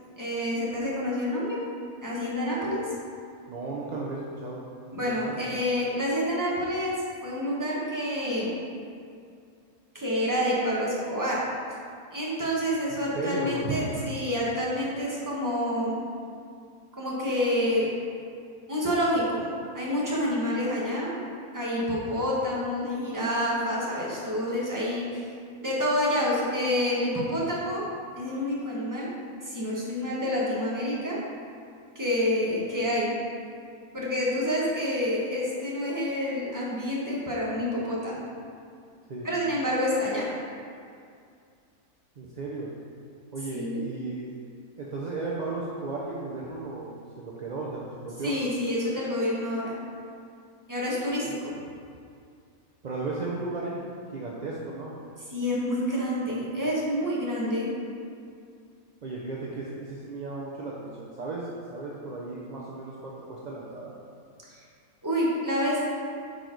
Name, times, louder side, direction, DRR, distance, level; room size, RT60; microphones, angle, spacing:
voice 1, 0.2-1.6 2.0-2.8 5.0-6.9 7.2-8.6 9.9-11.4 12.1-16.0 17.0-17.9 18.7-21.2 21.5-25.3 25.6-27.9 28.1-29.1 29.4-31.2 31.9-33.1 33.9-38.2 39.2-40.3 43.5-43.8 48.2-49.8 50.7-51.6 55.3-57.7 64.5-64.6 65.0-65.8, left 1 dB, 15° right, -6 dB, 1.4 m, -28 dB
voice 2, 3.5-4.6 5.1-5.5 12.9-13.9 39.1-39.3 42.2-42.7 43.3-44.3 44.8-48.3 51.3-51.4 52.8-53.9 54.1-54.9 56.5-56.6 59.0-63.9, right 3 dB, 45° right, -4 dB, 0.6 m, -35 dB
9.0 x 4.7 x 3.9 m, 2.3 s
omnidirectional pair, 1.5 m